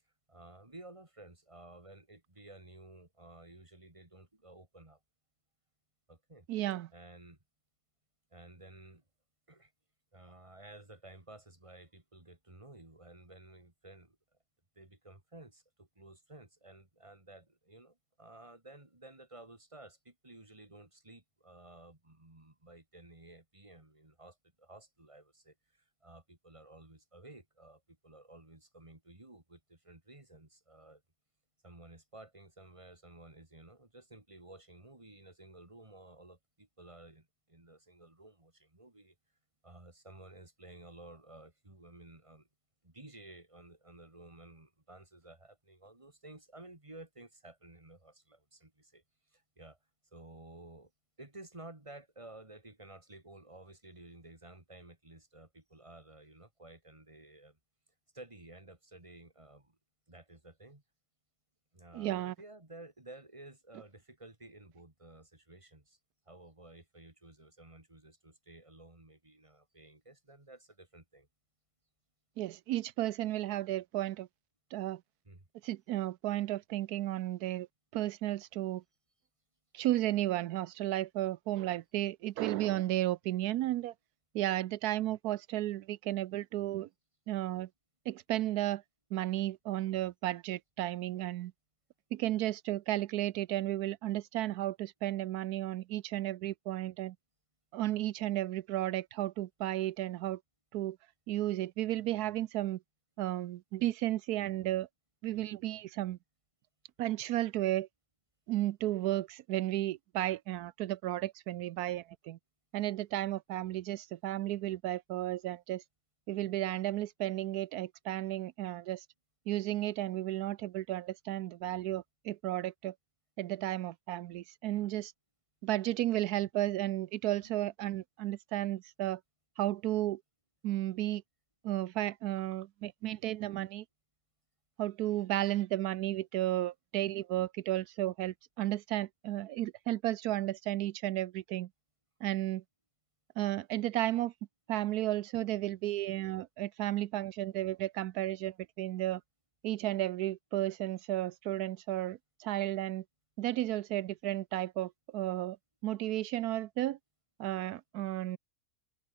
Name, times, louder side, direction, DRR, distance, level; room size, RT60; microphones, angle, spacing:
voice 1, 0.3-5.0 6.1-6.5 6.9-7.4 8.3-9.0 9.5-9.7 10.1-14.2 14.7-31.0 31.6-39.2 39.6-42.5 42.8-49.8 50.1-50.9 51.2-57.6 58.1-59.8 60.1-60.8 61.7-66.0 66.3-71.3 75.2-75.4 127.4-127.5, right 2 dB, 20° right, 3.1 m, -54 dB
voice 2, 6.5-6.9 61.9-62.3 72.4-74.3 74.7-75.0 75.6-77.7 77.9-78.8 79.7-83.9 84.3-86.9 87.3-87.7 88.1-88.8 89.1-91.5 92.1-97.1 97.7-100.4 100.7-101.0 101.3-102.8 103.2-104.9 105.2-106.2 107.0-107.9 108.5-112.4 112.7-115.8 116.3-119.1 119.5-122.9 123.4-125.1 125.6-129.2 129.6-130.2 130.6-131.2 131.6-133.8 134.8-141.7 142.2-142.6 143.4-144.3 144.7-149.2 149.6-153.0 153.4-155.6 155.8-157.0 157.4-158.4, right 14 dB, 85° right, 1.1 m, -33 dB
open air
omnidirectional pair, 1.6 m